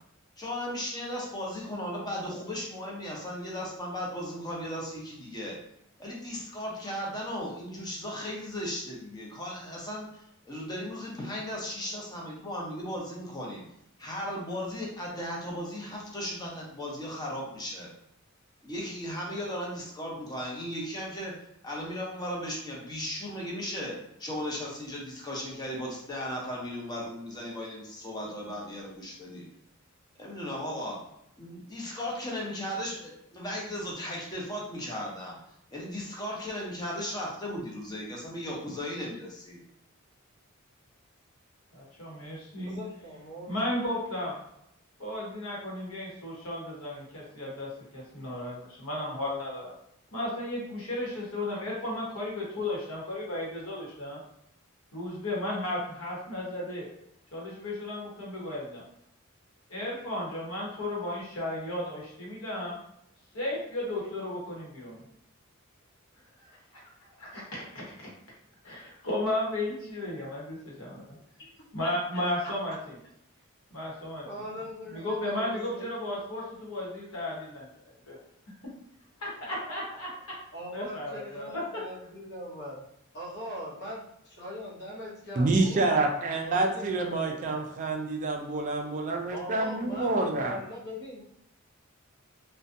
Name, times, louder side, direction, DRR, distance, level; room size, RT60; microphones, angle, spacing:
voice 1, 0.4-5.5 6.0-13.6 14.0-17.9 18.6-21.3 21.6-29.4 30.2-31.0 31.4-35.4 35.7-39.6, equal, 20° left, -3 dB, 0.6 m, -36 dB
voice 2, 41.7-42.8 43.5-44.4 45.0-49.7 50.1-54.2 54.9-56.9 57.3-58.8 59.7-62.8 63.3-65.0 66.7-66.8 67.2-68.1 68.6-71.2 71.7-73.0 73.7-74.3 74.9-77.7 78.1-78.2 79.4-80.1 80.7-81.8, left 1 dB, 80° left, -4 dB, 1.0 m, -34 dB
voice 3, 42.7-43.5 71.4-71.5 71.8-71.9 72.4-72.5 74.3-75.9 80.5-82.8 83.1-86.0 86.5-86.8 87.1-87.6 89.3-91.2, equal, 55° left, -4 dB, 0.8 m, -40 dB
voice 4, 85.4-90.6, right 2 dB, 35° right, 3 dB, 0.3 m, -27 dB
2.5 x 2.1 x 2.5 m, 0.77 s
head